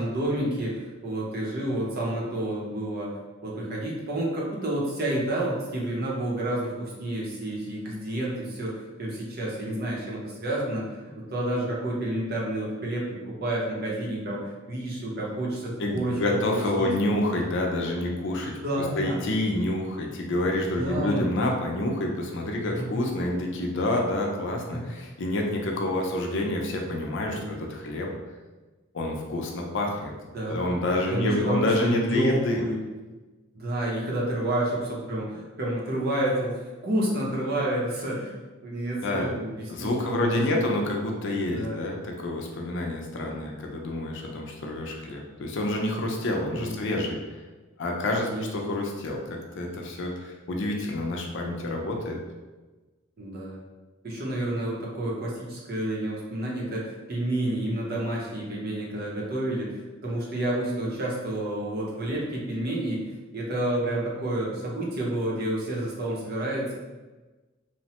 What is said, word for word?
домике, вот, и жил, вот самое то вот было вот приходить. По-моему, как будто вот вся еда вот в те времена была гораздо вкуснее, все эти ингредиенты, всё, чем сейчас. Я не знаю, с чем это связано. Вот туда даже какой-то элементарный вот хлеб ты покупаешь в магазине, там видишь его, прям хочется эту И корочку готов его откусить. нюхать, да, даже не кушать. Просто Да. идти и нюхать. И говоришь другим Да. людям: "На, понюхай, посмотри, как вкусно". И они такие: "Да, да, классно". И нет никакого осуждения. Все понимают, что этот хлеб, он вкусно пахнет. Да. Он даже Он не еще он даже не для еды. тёплый. Да, и когда отрываешь, кусок прям прям отрывает, вот вкусно отрывается. Мне Да. сложно объяснить. Звука вроде нету, но как будто есть, да? Да. Такое воспоминание странное, когда думаешь о том, что рвешь хлеб. То есть он же не хрустел, он же свежий, а кажется, что хрустел. Как-то это всё удивительно в нашей памяти работает. Да. Еще, наверное, вот такое классическое для меня воспоминание- это пельмени, именно домашние пельмени, когда готовили. Потому что я очень участвовал вот в лепке пельменей, и это прям такое событие было, где все за столом собираются.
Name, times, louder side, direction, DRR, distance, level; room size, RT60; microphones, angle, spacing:
voice 1, 0.0-16.2 16.5-16.9 18.6-19.2 20.8-21.3 22.7-23.0 24.7-24.9 27.3-27.5 30.3-30.8 31.1-32.8 33.5-38.3 38.6-40.6 41.5-41.8 46.5-46.8 48.2-48.7 53.2-53.6 54.0-59.7 60.0-63.0 63.3-66.7, right 1 dB, 50° right, -3 dB, 0.7 m, -30 dB
voice 2, 15.8-18.5 19.0-28.1 28.9-30.1 30.5-32.6 39.0-39.3 39.7-47.2 47.8-49.2 49.6-52.2, left 1 dB, 60° left, 0 dB, 0.5 m, -28 dB
3.0 x 2.1 x 2.8 m, 1.2 s
head